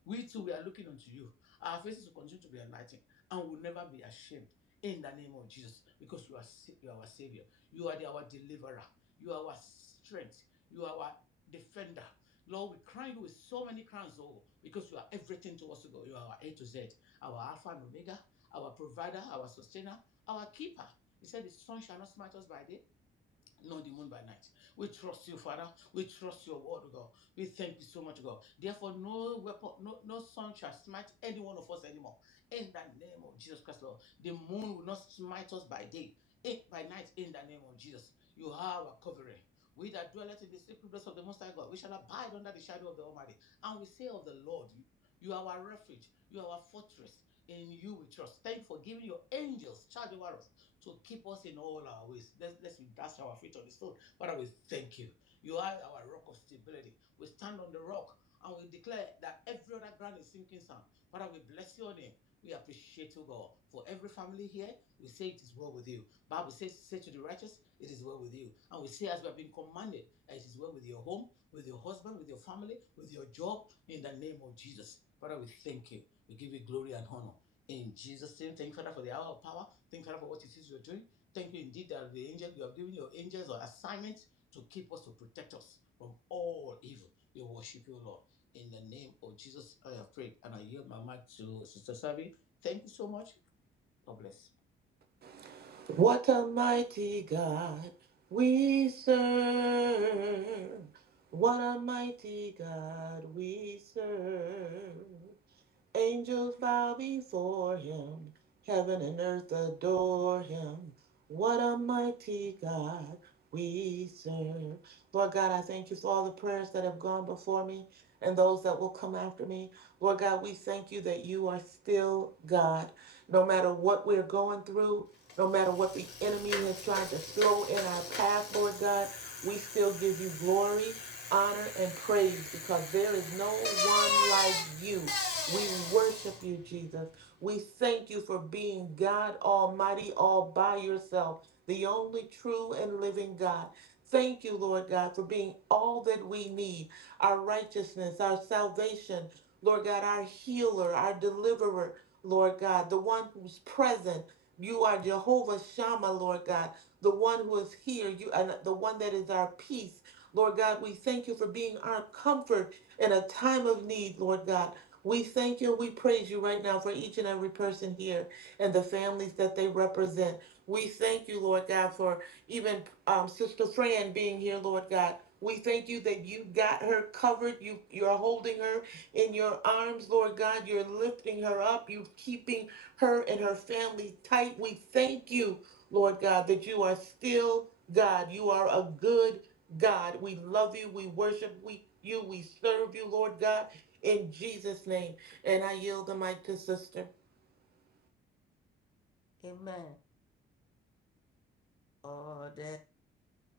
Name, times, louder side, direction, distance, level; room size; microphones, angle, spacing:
voice 1, 0.0-3.0 3.3-4.4 4.8-8.9 9.2-10.4 10.7-11.1 11.5-12.1 12.5-18.2 18.5-20.0 20.3-20.9 21.2-22.8 23.6-36.1 36.4-38.1 38.4-39.4 39.8-44.8 45.2-46.0 46.3-47.2 47.5-56.9 57.2-58.0 58.4-60.8 61.1-62.1 62.4-63.5 63.7-64.7 65.0-66.0 66.3-71.3 71.5-73.6 73.9-77.3 77.7-81.0 81.3-84.2 84.5-87.1 87.3-88.2 88.5-92.3 92.6-93.4 94.1-94.5, left 7 dB, 85° left, 0.6 m, -46 dB
voice 2, 95.2-97.9 98.3-100.9 101.3-105.3 105.9-108.3 108.7-110.9 111.3-113.2 113.5-117.8 118.2-125.1 125.4-135.1 135.5-141.3 141.7-149.3 149.6-151.9 152.2-154.2 154.6-159.9 160.2-162.7 163.0-175.1 175.4-187.6 187.9-189.4 189.7-191.8 192.0-197.1, right 5 dB, 50° right, 0.7 m, -31 dB
Bicycle, 125.3-125.4 125.6-136.4, left 4 dB, 55° left, 1.0 m, -36 dB
voice 3, 199.4-200.0 202.0-202.8, left 3 dB, 20° left, 0.4 m, -44 dB
4.0 x 4.0 x 2.2 m
cardioid pair, 90°, 20 cm